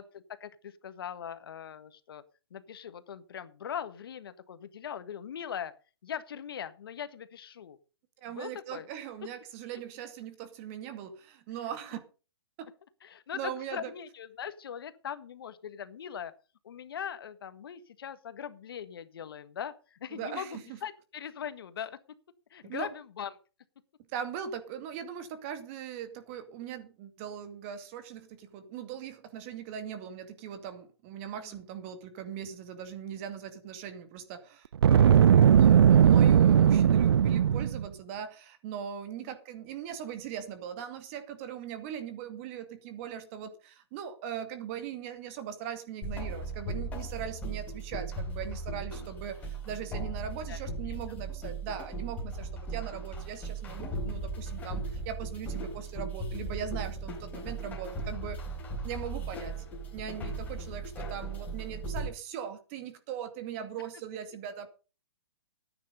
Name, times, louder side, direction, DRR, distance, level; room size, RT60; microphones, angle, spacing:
voice 1, 0.0-2.2 2.5-5.7 6.0-7.8 8.3-8.9 13.0-16.3 16.6-22.0 22.5-23.3 39.2-39.3 48.9-49.1 50.5-50.6, left 8 dB, 60° left, 12 dB, 1.6 m, -40 dB
voice 2, 8.2-12.0 13.3-13.9 20.1-20.8 22.6-22.9 24.1-58.4 58.8-59.6 59.9-64.7, right 9 dB, 30° right, 9 dB, 2.2 m, -40 dB
Boom, 34.7-37.9, right 9 dB, 75° right, 0.6 m, -19 dB
sound 1, 46.0-62.1, right 3 dB, 10° left, 4.0 m, -37 dB
13.5 x 9.7 x 5.3 m, 0.35 s
hypercardioid pair, 155°, 14 cm